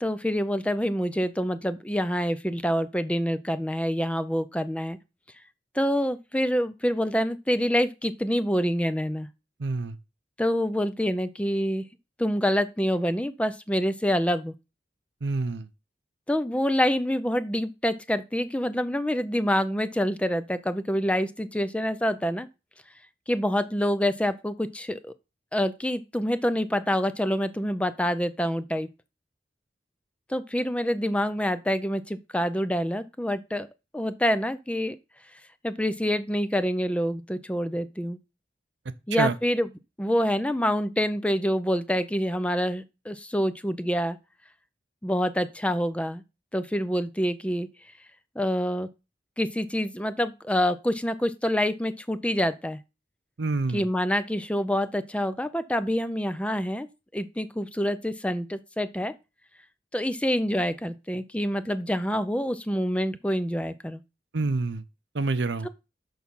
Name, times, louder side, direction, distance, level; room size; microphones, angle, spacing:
voice 1, 0.0-5.0 5.7-9.3 10.4-11.8 12.2-14.5 16.3-22.5 23.3-25.1 25.5-28.9 30.3-33.7 33.9-34.9 35.6-38.2 39.1-39.7 40.0-44.2 45.0-46.2 46.5-47.7 48.4-48.9 49.4-52.8 53.7-56.9 57.1-59.1 59.9-64.0 65.6-65.7, equal, 5° left, 0.5 m, -26 dB
voice 2, 9.6-10.0 15.2-15.6 39.2-39.3 53.4-53.8 64.3-64.8 65.1-65.7, right 3 dB, 85° right, 0.7 m, -27 dB
6.6 x 5.9 x 5.5 m
head